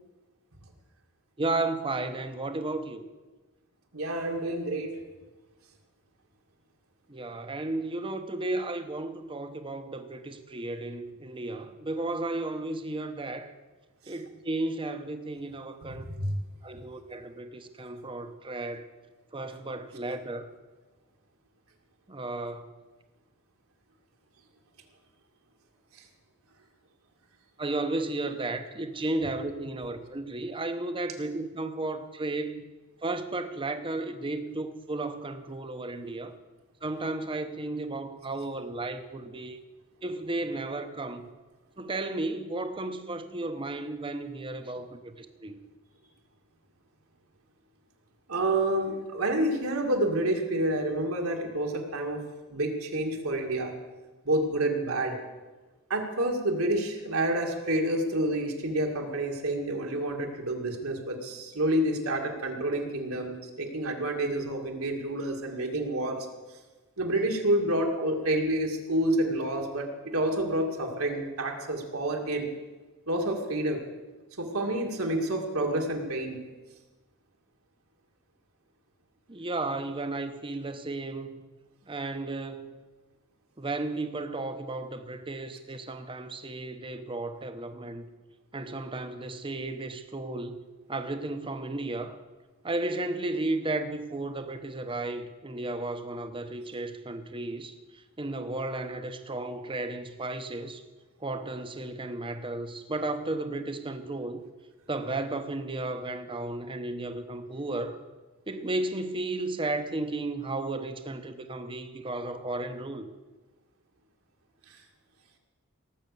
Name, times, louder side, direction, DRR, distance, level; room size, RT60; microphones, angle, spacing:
voice 1, 1.4-3.0 7.1-13.5 14.1-16.1 16.6-18.9 19.3-20.5 22.1-22.7 27.6-32.7 33.0-36.3 36.8-39.6 40.0-41.3 41.8-45.6 79.3-81.4 81.9-82.8 83.6-88.1 88.5-90.6 90.9-92.2 92.6-100.8 101.2-104.4 104.9-108.0 108.5-113.1, right 2 dB, 25° right, 8 dB, 0.9 m, -34 dB
voice 2, 3.9-4.9 15.9-16.3 48.3-52.2 52.5-53.7 54.3-55.2 55.9-66.3 67.0-72.5 73.1-73.8 74.4-76.4, right 1 dB, 75° right, 1 dB, 2.2 m, -28 dB
18.0 x 7.7 x 6.9 m, 1.2 s
head